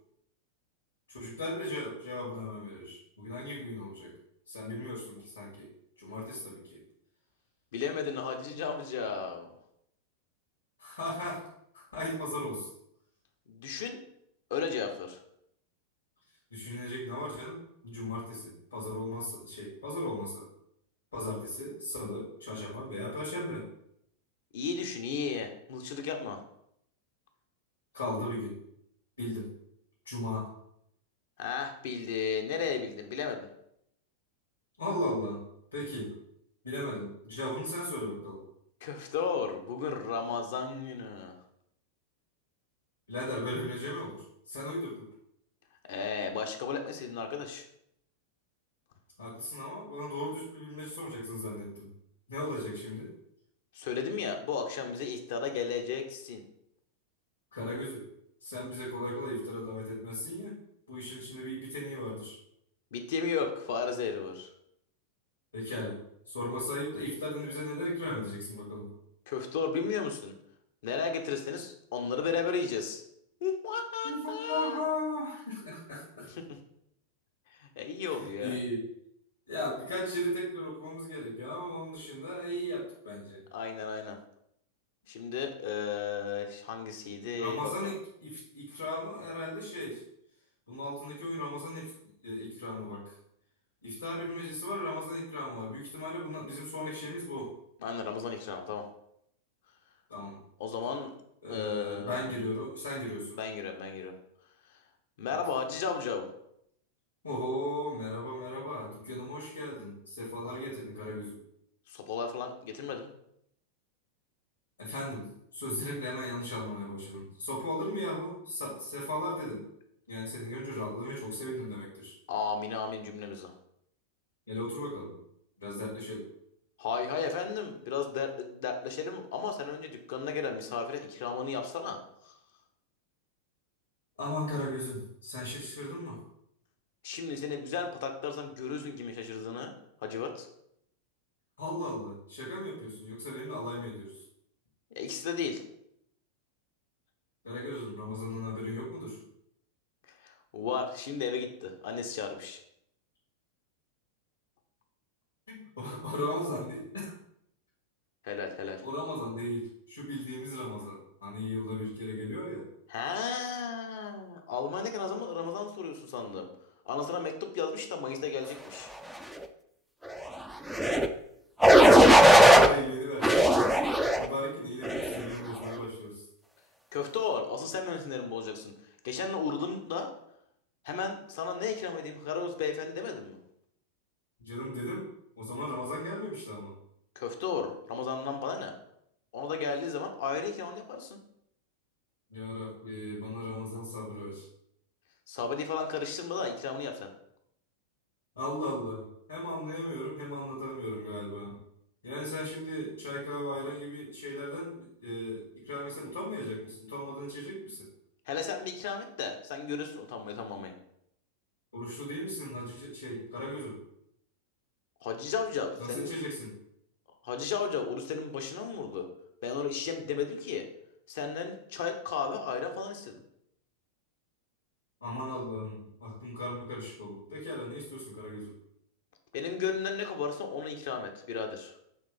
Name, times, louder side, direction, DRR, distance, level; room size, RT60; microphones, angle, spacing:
voice 1, 1.1-4.1 4.5-5.7 6.0-6.8 10.8-11.4 11.7-12.7 16.5-17.6 17.8-20.4 21.1-23.7 27.9-28.6 29.2-29.5 30.0-30.5 34.8-35.4 35.7-36.1 36.6-38.4 43.1-45.0 49.2-51.9 52.3-53.1 57.5-58.0 58.4-60.5 60.9-62.4 65.5-66.0 66.2-68.9 74.0-76.3 78.0-78.8 79.5-83.4 87.4-90.0 90.7-91.9 92.2-93.1 93.8-97.5 100.1-100.4 101.4-103.4 105.2-105.4 107.2-111.4 114.8-119.6 120.1-122.1 124.5-125.1 125.6-126.2 134.2-136.2 141.6-144.2 147.4-149.2 155.5-157.1 158.8-162.6 172.5-173.4 174.2-176.2 184.4-185.1 185.4-186.7 192.3-194.4 198.3-201.6 202.0-207.9 211.7-213.8 215.8-216.5 225.0-228.5, left 1 dB, 70° left, -5 dB, 1.7 m, -37 dB
voice 2, 7.7-9.5 13.5-14.0 14.5-15.2 24.5-26.4 31.4-33.5 38.8-41.3 45.9-47.6 53.7-56.4 62.9-64.5 69.3-70.3 70.8-73.0 73.4-74.8 77.5-78.6 83.5-84.2 85.1-87.7 97.8-98.8 100.6-101.1 101.5-102.3 103.3-104.1 105.2-106.3 111.9-113.1 122.3-123.5 126.8-132.0 132.2-132.3 137.0-139.7 140.0-140.5 145.0-145.6 150.2-152.6 158.2-158.8 162.9-166.5 166.9-168.9 176.9-178.7 179.0-180.1 180.8-183.4 187.2-188.7 189.3-191.2 195.3-197.1 208.3-210.7 215.0-216.1 217.2-219.1 219.4-220.7 221.1-223.2 229.3-231.7, left 6 dB, 55° left, 5 dB, 0.9 m, -34 dB
sound 1, 170.7-171.1 171.6-172.7 173.2-174.3 174.8-175.2, equal, ahead, 0.5 m, -18 dB
6.3 x 3.3 x 5.1 m, 0.74 s
figure-of-eight pair, 90°, 0 cm